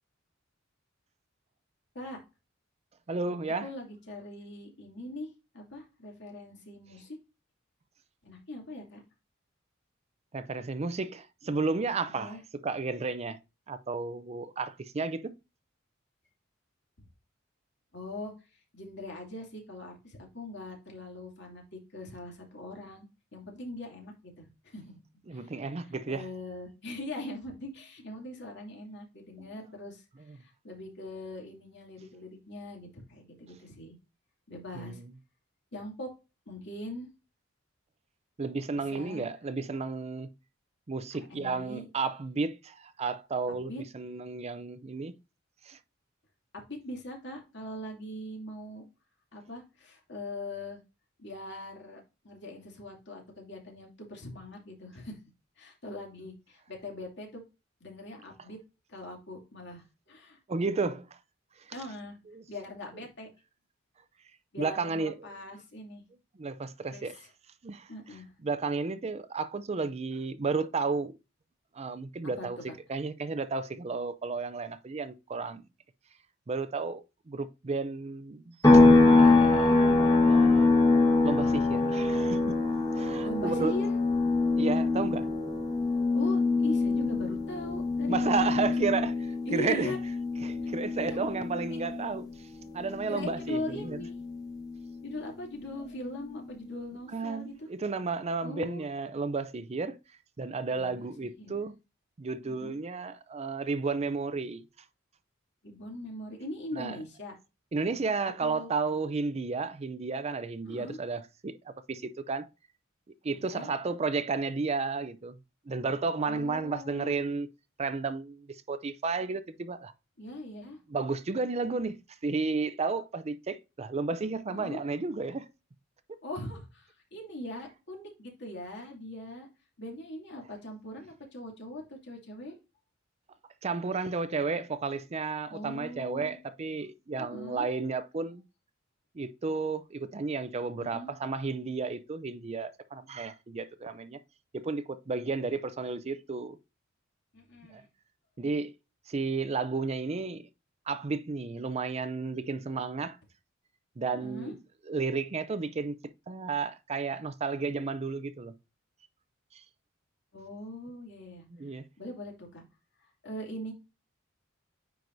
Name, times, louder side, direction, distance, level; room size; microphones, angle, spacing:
voice 1, 3.1-3.7 10.3-13.4 13.7-15.3 25.3-26.3 29.4-29.5 34.8-35.1 38.4-40.3 40.9-45.1 45.6-45.8 60.5-61.1 62.3-62.4 64.6-65.3 66.4-67.3 67.6-67.9 68.4-71.1 71.7-72.6 72.9-75.6 76.5-80.7 81.2-82.6 82.9-83.7 84.6-85.3 88.1-89.1 89.5-89.9 90.4-92.3 92.7-94.0 97.1-100.0 100.4-101.8 102.2-104.6 106.8-107.0 107.7-112.5 113.2-115.3 115.7-117.5 117.8-119.9 120.9-125.5 133.6-138.4 139.1-144.2 144.5-146.6 147.7-147.8 148.4-148.7 149.1-150.5 150.9-153.2 154.0-154.6 154.9-156.0 156.3-158.5 159.5-159.6 161.5-161.8, right 4 dB, 30° right, 0.5 m, -32 dB
voice 2, 3.6-7.2 8.2-9.0 12.1-12.4 17.9-18.3 18.7-23.1 23.3-25.0 25.3-25.5 26.1-30.0 30.3-34.0 34.5-35.0 35.7-36.1 36.5-37.1 38.7-39.3 41.1-41.9 43.7-43.8 46.7-48.8 49.3-50.8 51.2-55.2 55.6-57.4 57.8-58.6 58.9-60.4 61.7-62.2 62.5-63.3 64.5-66.0 66.9-67.1 67.9-68.3 72.4-72.5 83.2-83.9 86.1-88.9 89.4-90.0 91.0-91.2 91.7-91.8 93.1-94.1 95.0-97.7 98.4-98.8 100.7-101.5 102.5-102.7 105.6-107.3 108.4-108.7 110.6-111.0 113.3-113.7 116.2-117.2 120.2-120.8 124.5-124.8 126.2-129.5 129.8-132.5 135.5-136.4 137.2-137.7 140.8-141.1 147.3-147.9 154.1-154.5 160.3-161.4 162.0-162.6 163.2-163.7, left 1 dB, 60° left, 2.6 m, -41 dB
sound 1, 78.6-92.2 92.5-94.7, left 3 dB, 20° left, 1.4 m, -24 dB
9.5 x 4.6 x 2.6 m
head